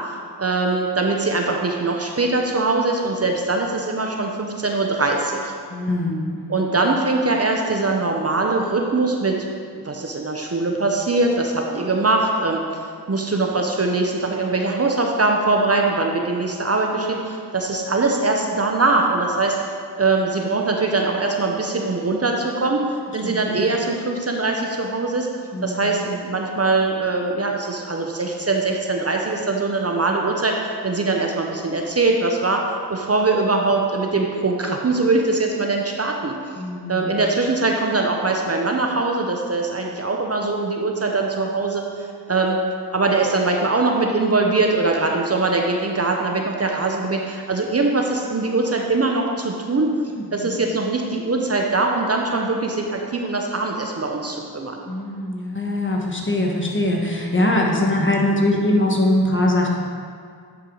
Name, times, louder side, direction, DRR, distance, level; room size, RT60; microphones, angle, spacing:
voice 1, 0.4-5.5 6.5-9.5 9.8-12.6 13.1-19.6 20.0-22.8 23.1-25.3 25.6-32.6 32.9-36.3 36.9-42.6 42.9-49.9 50.3-54.8, right 3 dB, 40° right, 1 dB, 0.8 m, -22 dB
voice 2, 5.7-6.7 23.2-23.6 25.5-26.1 36.6-37.2 50.3-50.5 54.9-59.7, left 1 dB, 30° left, -1 dB, 1.4 m, -22 dB
9.8 x 4.8 x 3.9 m, 2.1 s
cardioid pair, 45°, 40 cm